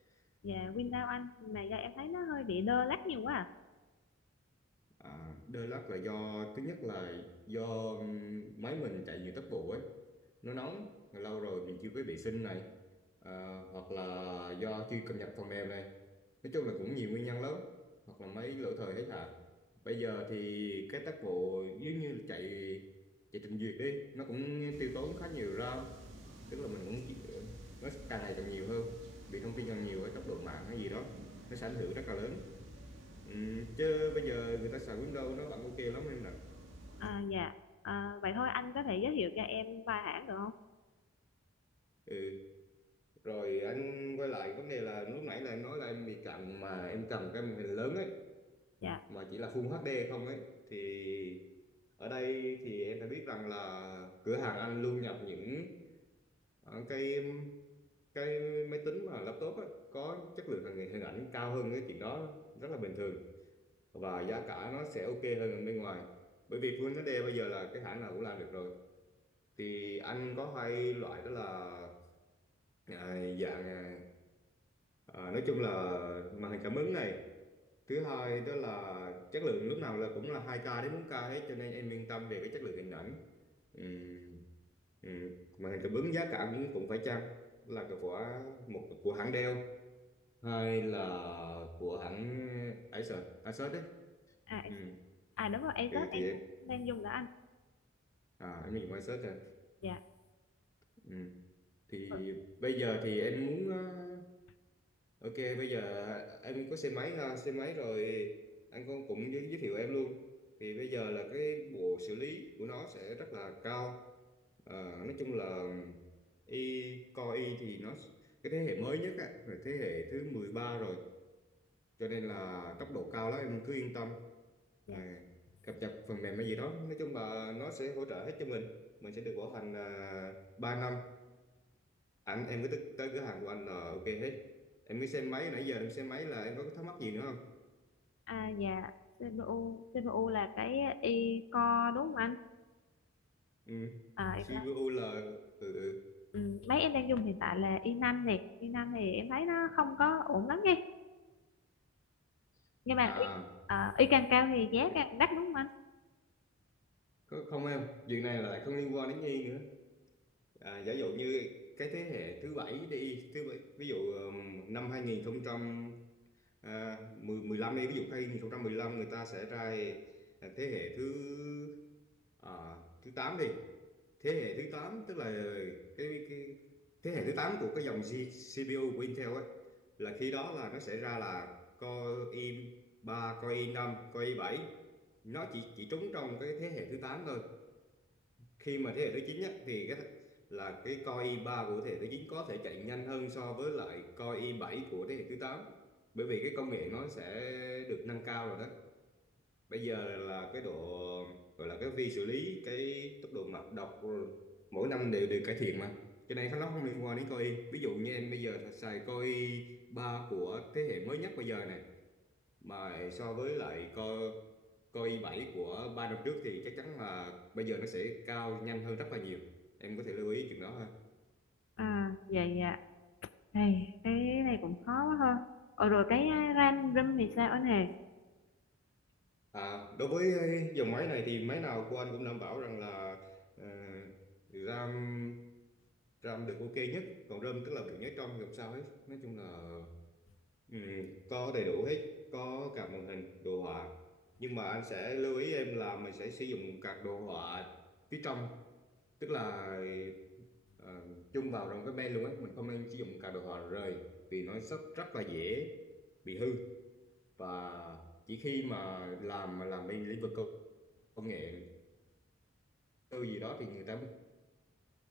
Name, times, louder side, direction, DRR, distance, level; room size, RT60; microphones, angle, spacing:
voice 1, 0.4-3.5 37.0-37.5 37.8-40.5 48.8-49.0 94.5-94.7 95.4-96.2 96.7-97.3 99.8-100.0 102.1-102.2 124.9-125.0 138.3-138.9 139.2-142.4 144.2-144.6 146.3-150.8 152.9-153.3 153.7-155.7 221.8-222.8 223.5-225.4 225.8-227.9, left 7 dB, 80° left, 15 dB, 0.4 m, -33 dB
voice 2, 5.0-9.9 10.4-12.7 13.2-16.0 16.4-17.7 18.1-19.4 19.8-22.9 23.3-26.0 26.5-29.0 29.3-31.2 31.5-32.5 33.2-36.4 42.1-42.4 43.2-48.2 49.1-51.5 52.0-55.7 56.7-57.5 58.1-63.3 63.9-66.1 66.5-68.8 69.6-72.0 72.9-74.1 75.1-77.3 77.9-83.2 83.7-84.4 85.0-87.4 87.6-89.8 90.4-93.9 94.7-95.0 95.9-96.4 98.4-99.5 101.0-101.4 101.9-104.3 105.2-108.4 108.7-110.2 110.6-114.1 114.7-116.0 116.5-118.1 118.4-121.1 122.0-124.2 124.9-125.3 125.6-128.8 129.0-131.1 132.3-134.5 134.9-137.5 143.7-144.0 144.4-146.0 153.0-153.4 157.3-159.7 160.6-166.0 166.6-170.0 170.4-171.8 172.4-173.7 174.2-176.6 177.0-179.5 180.0-182.8 183.0-184.7 185.2-187.5 188.6-190.1 190.5-195.7 196.1-198.8 199.7-204.4 204.7-206.0 206.3-211.9 212.6-214.4 214.9-219.5 219.8-221.0 229.5-234.2 234.5-235.4 236.2-239.9 240.7-244.0 244.4-247.7 248.1-248.6 249.2-250.5 250.8-255.7 256.2-256.7 257.4-260.5 261.2-261.7 263.1-264.1, left 1 dB, 15° left, 7 dB, 0.8 m, -40 dB
sound 1, 24.7-37.1, right 1 dB, 80° right, 1.8 m, -51 dB
sound 2, 226.1-228.1, right 1 dB, 45° right, 4.2 m, -55 dB
13.0 x 11.0 x 4.7 m, 1.2 s
head